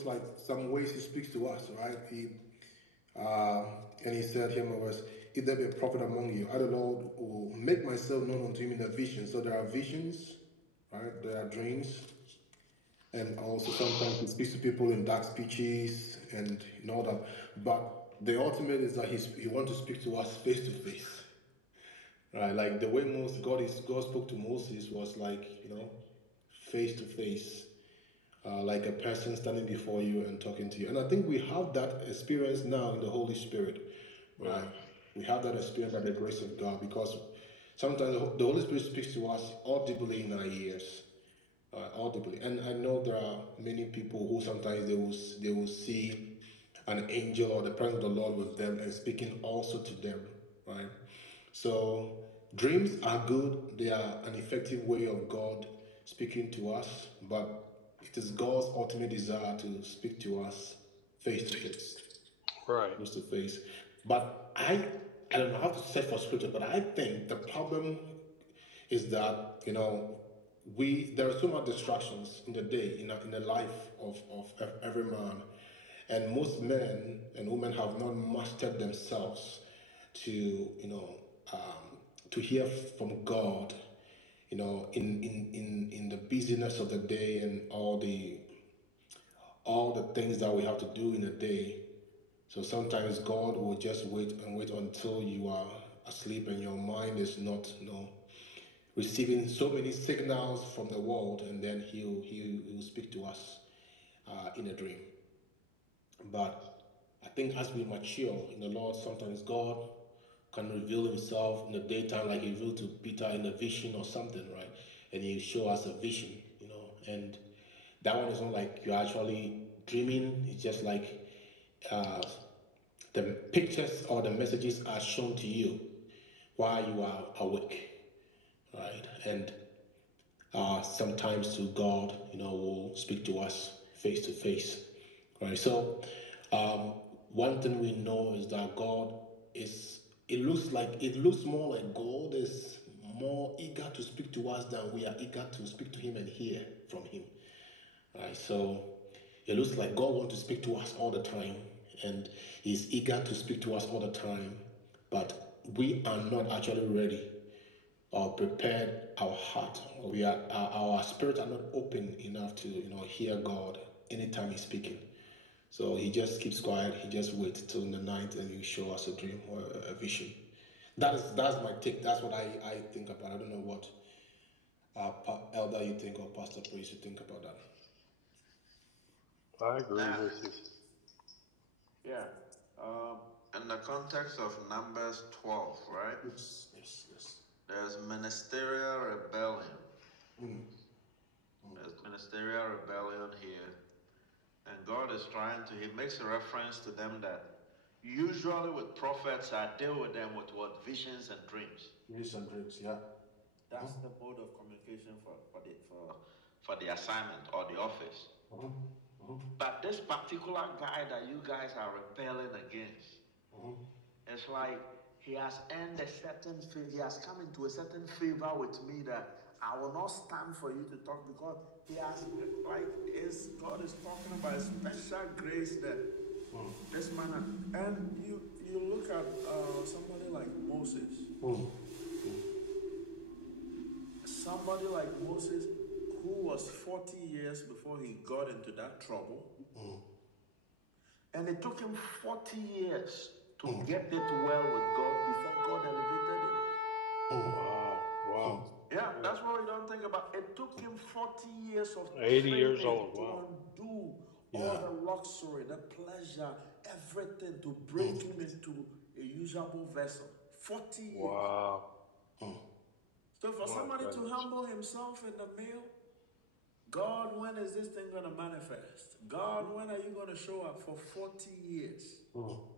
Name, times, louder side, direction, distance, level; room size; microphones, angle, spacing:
voice 1, 0.0-2.4 2.6-2.8 3.1-10.4 10.9-12.4 13.1-17.9 18.2-21.3 21.7-25.9 26.5-27.7 28.4-34.7 35.1-41.0 41.7-50.3 50.7-52.1 52.5-55.7 56.1-57.6 58.0-60.7 61.2-61.9 63.0-64.3 64.5-64.9 65.3-68.0 68.6-70.0 70.6-81.2 81.5-82.0 82.3-88.6 89.1-91.8 92.5-105.0 106.2-106.5 107.2-109.8 110.5-119.5 119.9-122.4 123.1-125.8 126.1-127.9 128.7-129.5 130.5-136.9 137.3-139.1 139.5-140.0 140.3-148.8 149.1-154.6 155.1-155.3 155.6-157.3 157.5-157.7 158.1-174.3 174.9-177.6 181.3-181.4 186.2-187.4 190.4-190.6 191.6-191.8 202.1-203.0 203.8-203.9 208.5-208.8 209.2-209.5 213.5-213.8 226.5-226.8 231.4-231.7 232.2-232.4 239.7-240.0 243.6-243.8 247.3-247.6 248.4-248.6 254.5-254.8 258.0-258.1 262.4-262.6 272.3-272.6, left 1 dB, 5° left, 0.8 m, -36 dB
voice 2, 13.6-14.2 34.4-34.7 62.5-63.0 65.3-65.5 176.6-176.7 179.6-180.3 247.5-248.6 249.1-249.4 252.2-253.4 261.1-261.8 263.7-264.2, left 11 dB, 85° left, 1.5 m, -35 dB
voice 3, 61.5-61.8 62.1-62.2 71.8-71.9 180.0-180.3 182.0-182.3 182.8-183.2 183.5-186.4 187.7-189.9 190.7-190.8 191.8-193.8 194.6-197.4 198.0-201.9 203.7-208.3 209.6-213.2 214.3-214.8 215.2-221.6 221.9-226.0 226.9-227.5 227.7-231.3 234.2-235.7 236.1-239.5 241.0-243.3 243.6-246.7 248.9-258.9 259.1-260.3 260.6-261.3 263.4-265.9 266.9-272.2, right 3 dB, 40° right, 1.1 m, -41 dB
sound 1, 221.9-236.6, right 1 dB, 85° right, 3.3 m, -42 dB
Wind instrument woodwind instrument, 244.2-248.4, right 2 dB, 45° left, 5.1 m, -35 dB
20.0 x 19.0 x 2.5 m
omnidirectional pair, 2.2 m